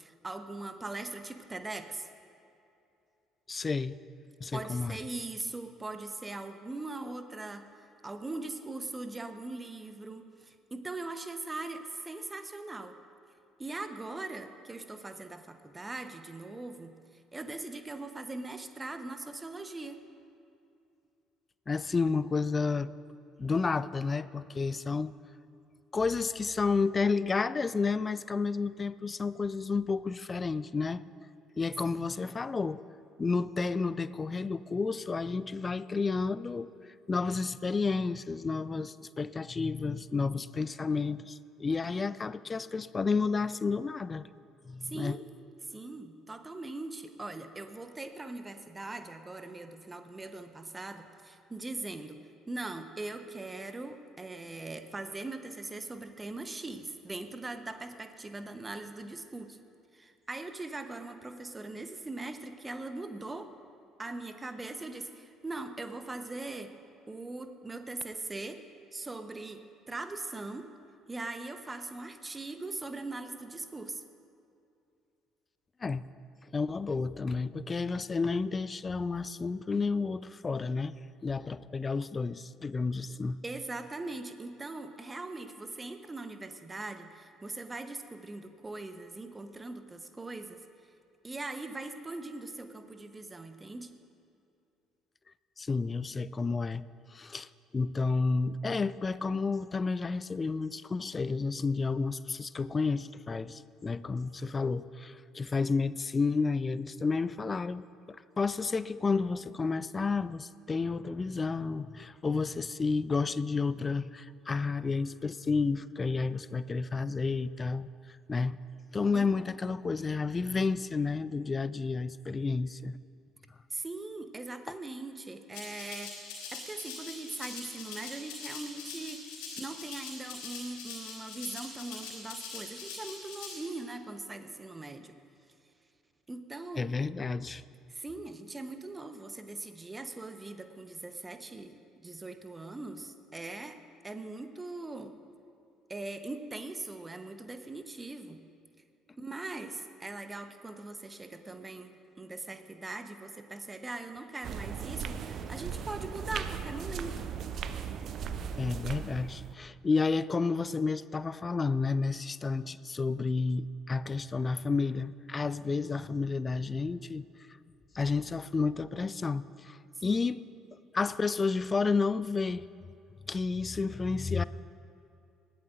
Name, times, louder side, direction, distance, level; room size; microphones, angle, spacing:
voice 1, 0.0-2.1 4.5-7.7 8.0-13.0 13.6-17.0 17.3-20.0 31.9-32.1 44.8-45.2 45.7-59.6 59.9-63.5 64.0-66.7 67.1-68.6 68.9-70.7 71.1-74.0 83.4-90.6 91.2-93.9 119.1-119.5 123.7-129.2 129.6-135.1 136.3-136.9 137.9-143.8 144.0-145.2 145.9-148.4 149.2-157.3 170.0-170.3, right 2 dB, 20° right, 0.9 m, -41 dB
voice 2, 3.5-4.0 4.4-5.0 21.7-22.9 23.4-25.1 25.9-31.0 31.6-32.8 33.2-36.7 37.1-44.2 44.7-45.2 75.8-76.1 76.5-80.9 81.2-83.4 95.6-96.9 97.1-97.5 97.7-117.9 118.3-118.6 118.9-123.0 136.8-137.6 158.6-167.3 167.9-170.4 170.9-172.6 173.3-174.4, left 4 dB, 25° left, 0.4 m, -31 dB
Rattle (instrument), 125.5-133.5, left 4 dB, 65° left, 3.5 m, -43 dB
Walking variations running, 154.4-159.5, right 7 dB, 50° right, 0.5 m, -37 dB
20.0 x 14.5 x 2.5 m
figure-of-eight pair, 50°, 0 cm